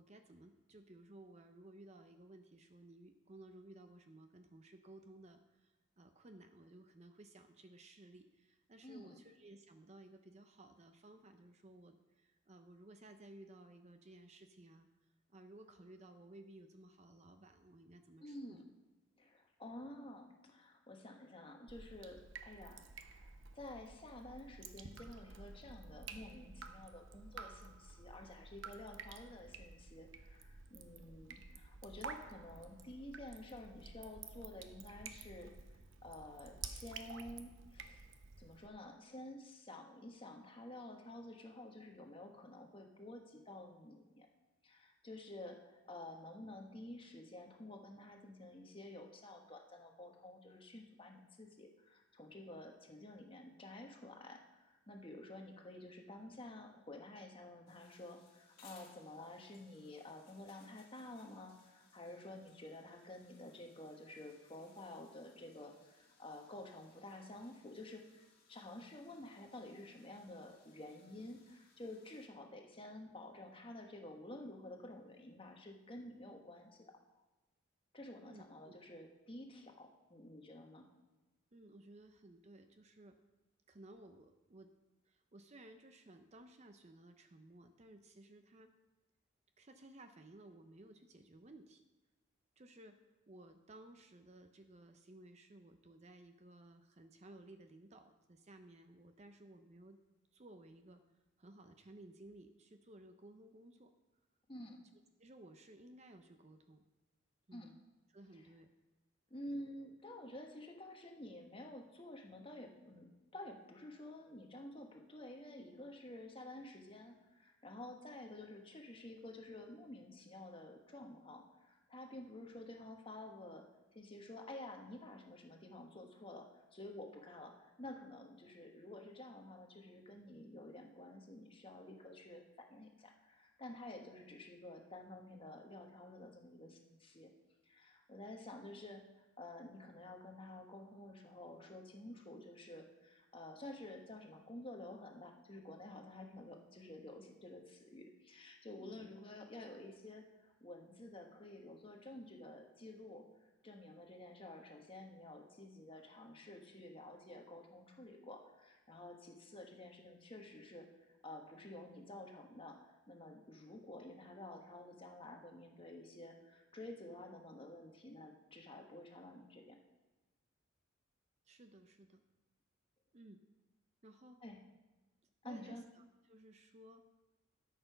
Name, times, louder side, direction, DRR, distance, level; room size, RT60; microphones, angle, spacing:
voice 1, 0.0-18.6 78.2-78.8 81.5-83.2 83.7-84.7 85.0-88.7 89.6-91.8 92.6-93.0 93.3-100.0 100.3-101.0 101.4-103.9 105.2-106.8 107.5-107.8 108.1-108.7 148.8-149.1 171.4-172.2 173.1-173.4 174.0-174.4 175.4-177.0, right 1 dB, 35° right, 7 dB, 0.6 m, -58 dB
voice 2, 8.8-9.2 18.2-18.6 19.2-35.5 36.0-38.1 38.4-44.3 44.6-76.9 77.9-80.9 104.5-104.8 107.5-107.7 109.3-123.6 123.9-137.3 137.6-169.8 174.4-174.6 175.4-175.8, left 1 dB, 25° left, 3 dB, 1.3 m, -51 dB
Drip, 21.7-38.7, right 4 dB, 65° right, 0.8 m, -52 dB
sound 1, 57.7-72.3, left 5 dB, 50° left, 1.9 m, -69 dB
12.5 x 6.8 x 5.7 m, 1.1 s
head